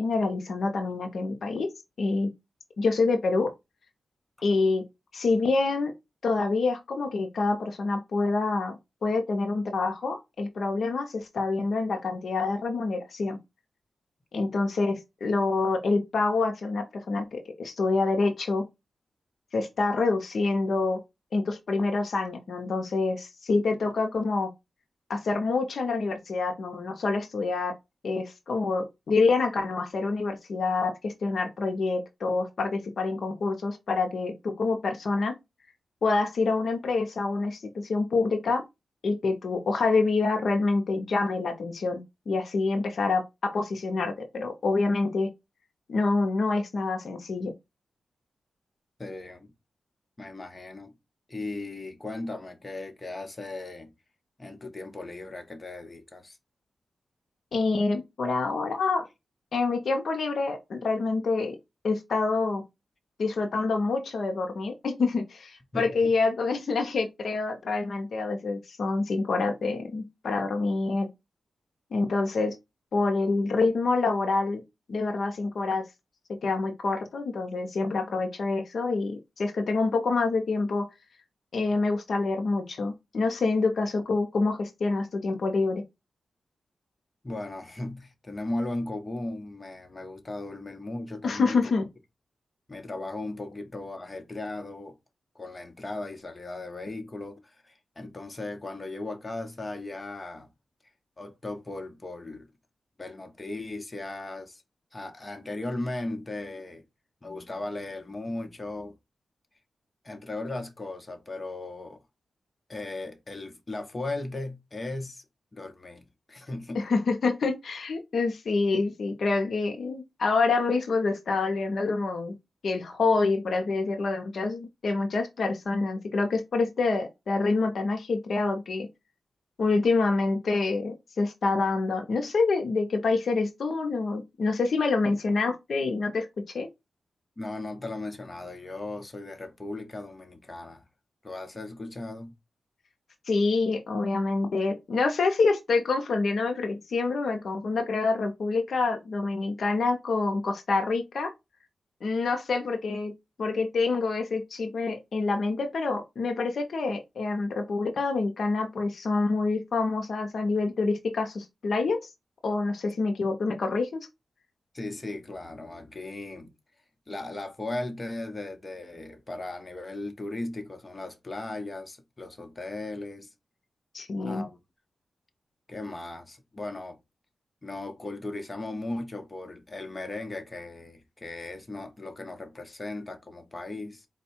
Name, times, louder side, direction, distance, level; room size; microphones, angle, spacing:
voice 1, 0.0-1.7 2.0-2.3 2.8-3.5 4.4-4.8 5.1-5.9 6.2-8.7 9.0-13.4 14.3-18.6 19.5-21.0 21.3-24.5 25.1-27.7 28.0-35.3 36.0-38.6 39.0-45.3 45.9-47.5 57.5-59.0 59.5-61.6 61.8-62.6 63.2-71.1 71.9-72.6 72.9-74.6 74.9-75.8 76.4-80.9 81.5-85.8 91.2-91.9 116.7-122.3 122.6-128.9 129.6-136.7 143.3-151.3 152.0-153.1 153.4-162.1 162.4-164.1 173.9-174.4, left 3 dB, 75° left, 0.7 m, -27 dB
voice 2, 49.0-49.5 50.2-50.9 51.3-53.9 54.4-56.4 65.7-66.1 87.2-91.7 92.7-95.0 95.3-100.5 101.2-102.5 103.0-104.6 104.9-106.8 107.2-108.9 110.0-112.0 112.7-115.2 115.5-116.8 137.4-140.8 141.2-142.3 164.7-166.5 167.1-173.3 174.2-174.6 175.7-177.0 177.6-184.1, left 2 dB, 30° left, 1.0 m, -37 dB
4.3 x 2.2 x 4.3 m
cardioid pair, 65°, 0 cm